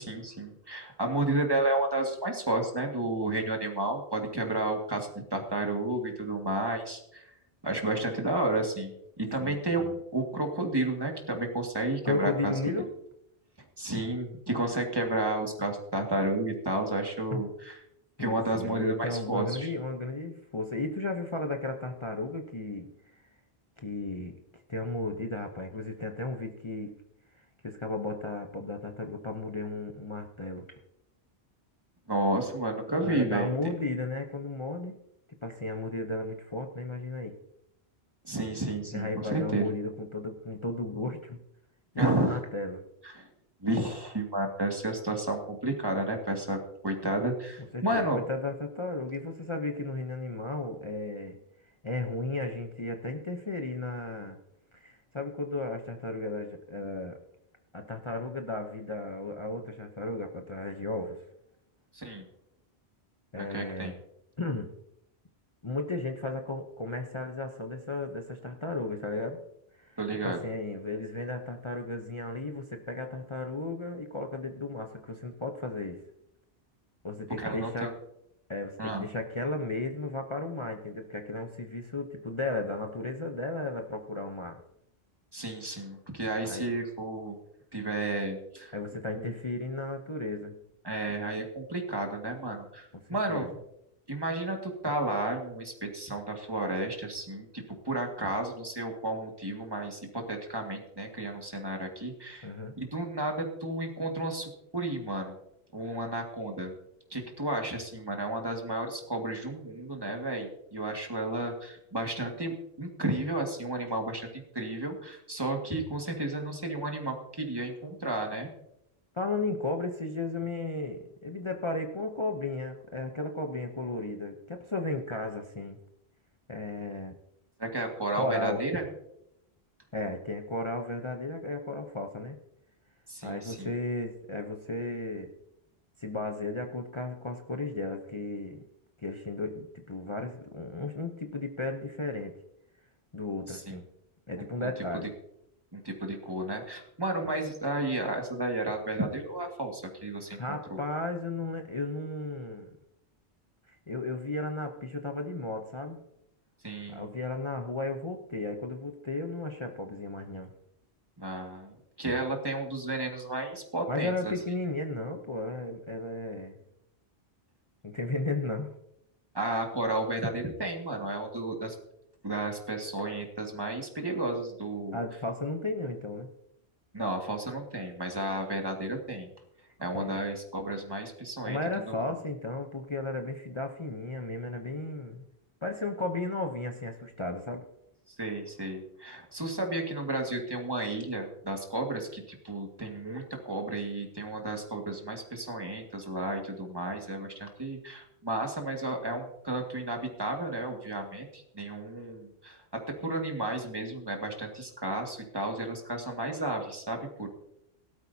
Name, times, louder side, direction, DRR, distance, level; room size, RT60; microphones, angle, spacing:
voice 1, 0.0-7.3 7.6-9.8 10.1-12.5 13.8-17.8 18.2-19.7 32.1-33.5 38.2-39.7 42.0-42.4 43.0-43.3 43.6-46.6 46.8-48.2 61.9-62.3 63.4-64.0 70.0-70.4 77.4-77.9 78.8-79.1 85.3-87.4 87.7-88.8 89.1-89.3 90.8-93.5 94.1-102.5 102.8-105.4 105.7-106.7 107.1-118.5 127.6-128.8 133.1-133.7 143.5-143.8 144.4-144.7 145.7-150.6 156.6-157.1 161.2-164.3 169.3-171.8 172.2-175.0 176.9-179.3 179.8-181.6 181.9-182.0 188.1-207.3, right 2 dB, 20° right, 2 dB, 2.0 m, -32 dB
voice 2, 9.4-9.9 12.0-12.9 17.3-17.4 18.2-23.2 23.8-24.4 24.7-27.0 27.3-30.8 33.0-35.0 35.4-37.4 38.9-41.4 41.9-42.8 47.7-51.4 51.8-54.4 54.7-57.2 57.7-61.2 63.3-64.0 64.4-64.7 65.6-69.4 69.8-70.0 70.2-76.0 77.0-77.9 78.5-84.6 86.4-86.7 88.7-90.6 92.9-93.0 93.3-93.5 102.4-102.8 119.1-125.8 126.5-127.1 128.1-128.6 129.9-132.4 133.2-135.3 136.0-138.6 139.0-142.4 143.1-143.9 144.3-145.1 150.4-152.8 153.7-156.0 156.9-160.5 163.9-166.6 167.8-168.7 174.9-176.3 179.9-180.2 181.5-185.3 185.6-187.7, left 2 dB, 30° left, 4 dB, 0.8 m, -34 dB
17.5 x 12.5 x 2.8 m, 0.81 s
omnidirectional pair, 1.1 m